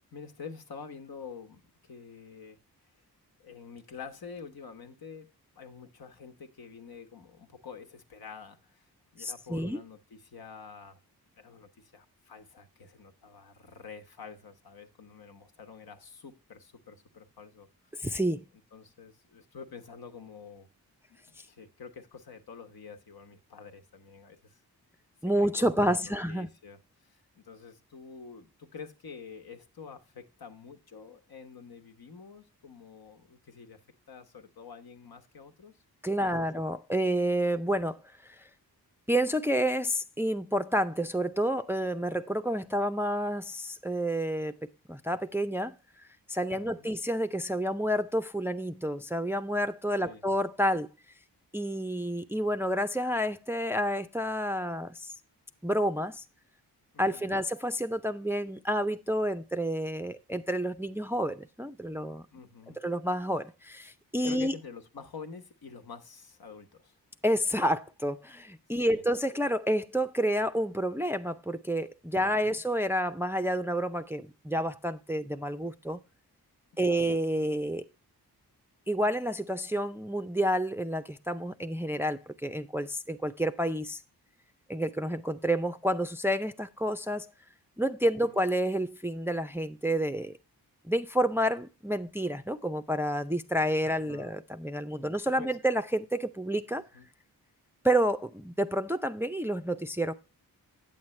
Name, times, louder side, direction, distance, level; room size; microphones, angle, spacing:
voice 1, 0.1-2.6 3.4-5.3 5.5-8.9 9.1-11.0 11.4-17.7 18.0-18.1 18.7-20.7 21.1-24.6 25.4-33.8 34.1-35.8 36.2-36.5 46.4-46.9 50.0-50.2 56.9-57.4 62.3-62.8 64.2-67.0 68.7-69.0 72.2-72.6 77.0-77.2 88.2-88.4 93.8-94.3 95.4-95.6 96.9-97.1, left 5 dB, 65° left, 1.3 m, -48 dB
voice 2, 9.2-9.8 18.0-18.4 25.2-26.5 36.0-38.4 39.1-44.5 44.9-45.8 46.3-50.9 51.5-55.1 55.6-56.2 57.0-62.2 62.8-64.5 67.2-76.0 76.8-77.8 78.9-84.0 84.7-87.3 87.8-90.3 90.9-96.8 97.8-100.1, equal, 5° right, 0.5 m, -29 dB
8.7 x 7.4 x 3.2 m
cardioid pair, 60°, 39 cm